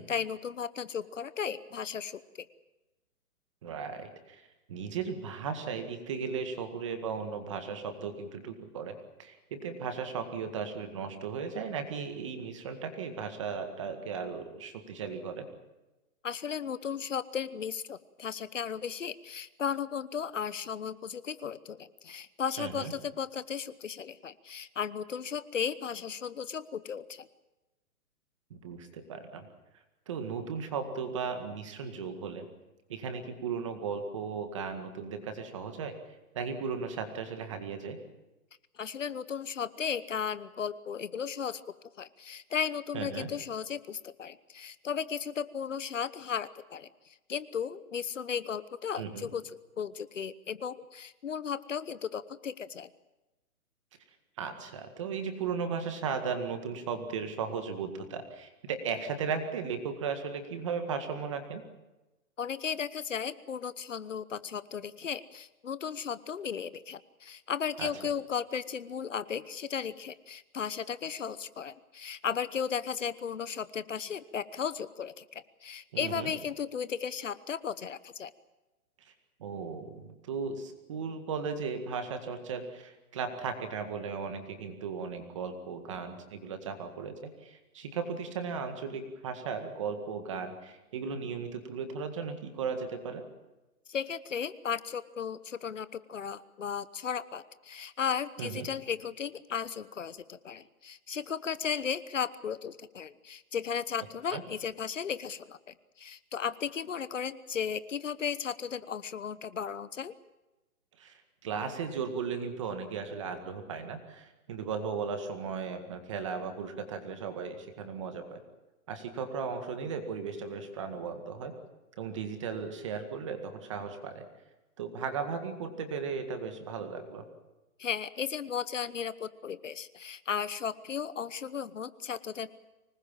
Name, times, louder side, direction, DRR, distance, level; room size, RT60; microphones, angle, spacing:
voice 1, 0.0-2.5 16.2-27.3 38.8-41.6 42.0-49.4 49.8-52.9 62.4-78.3 93.9-110.1 127.8-132.5, left 7 dB, 55° left, 15 dB, 1.1 m, -35 dB
voice 2, 3.6-4.4 4.7-15.5 22.6-22.9 28.5-29.5 30.1-32.5 32.9-36.0 36.3-38.0 42.9-43.3 49.0-49.3 54.4-61.6 67.8-67.9 75.9-76.3 79.1-79.2 79.4-93.3 98.4-98.7 104.3-104.4 111.0-118.4 118.9-121.5 122.0-124.2 124.8-127.2, right 5 dB, 20° right, 7 dB, 1.9 m, -36 dB
25.5 x 20.0 x 7.5 m, 1.0 s
hypercardioid pair, 180°, 44 cm